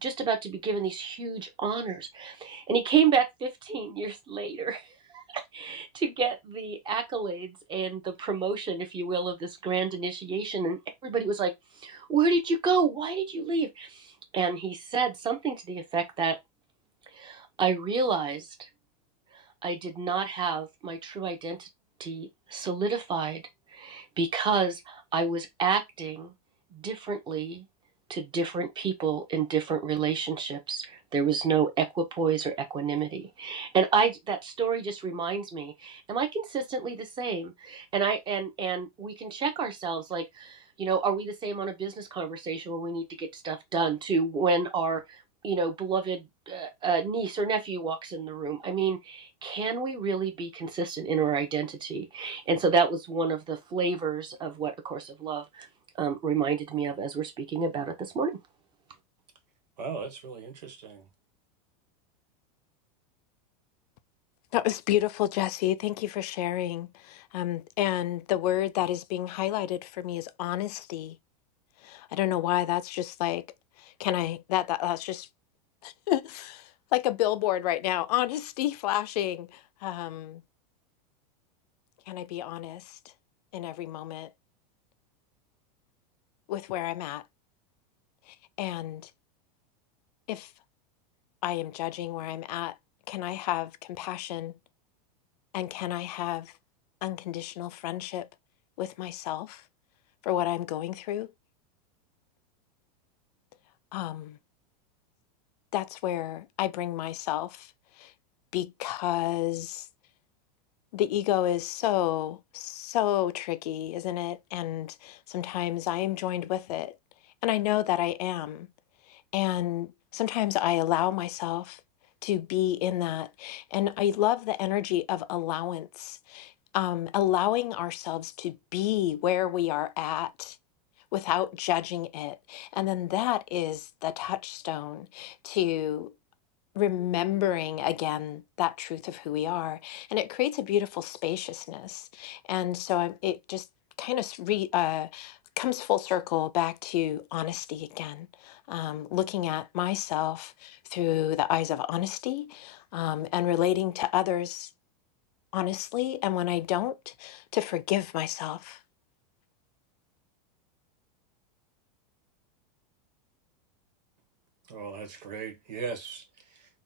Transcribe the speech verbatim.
just about to be given these huge honors. And he came back fifteen years later to get the accolades and the promotion, if you will, of this grand initiation. And everybody was like, where did you go? Why did you leave? And he said something to the effect that, I realized I did not have my true identity solidified because I was acting differently to different people in different relationships. There was no equipoise or equanimity. And I that story just reminds me, am I consistently the same? And I and and we can check ourselves, like, you know, are we the same on a business conversation when we need to get stuff done, to when our, you know, beloved uh, uh, niece or nephew walks in the room? I mean, can we really be consistent in our identity? And so that was one of the flavors of what A Course of Love um, reminded me of as we're speaking about it this morning. Wow, that's really interesting. That was beautiful, Jessie. Thank you for sharing. Um, and the word that is being highlighted for me is honesty. I don't know why. That's just like, can I, that, that that's just like a billboard right now. Honesty flashing. Um, can I be honest in every moment with where I'm at? And if I am judging where I'm at, can I have compassion, and can I have unconditional friendship with myself for what I'm going through? Um, that's where I bring myself, because the ego is so, so tricky, isn't it? And sometimes I am joined with it, and I know that I am. And sometimes I allow myself to be in that. And I love the energy of allowance, um, allowing ourselves to be where we are at without judging it. And then that is the touchstone to remembering again that truth of who we are. And it creates a beautiful spaciousness. And so it just kind of re, uh, comes full circle back to honesty again. Um, looking at myself through the eyes of honesty, um, and relating to others honestly, and when I don't, to forgive myself. Oh, that's great. Yes.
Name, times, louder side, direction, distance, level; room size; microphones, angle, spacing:
voice 1, 0.0-4.9 5.1-11.5 11.8-14.0 14.3-16.4 17.1-18.5 19.6-21.7 22.0-23.4 23.7-26.3 26.7-27.6 28.1-55.7 56.0-58.4, right 5 dB, 20° right, 1.1 m, -29 dB
voice 2, 59.8-61.0 164.7-166.8, right 5 dB, 85° right, 1.4 m, -38 dB
voice 3, 64.5-71.2 71.8-73.5 73.8-75.3 75.8-80.4 82.1-83.0 83.5-84.3 86.5-87.2 88.6-89.1 90.3-90.5 91.4-92.8 93.1-94.6 95.5-96.5 97.0-98.3 98.8-99.6 100.2-101.3 103.9-104.4 105.7-107.7 108.0-108.1 108.5-109.9 110.9-117.0 117.4-118.7 119.1-121.8 122.2-130.6 131.1-136.1 136.7-143.7 144.0-154.7 155.5-158.8, left 13 dB, 65° left, 0.5 m, -30 dB
4.0 x 2.4 x 3.9 m
supercardioid pair, 140°, 21 cm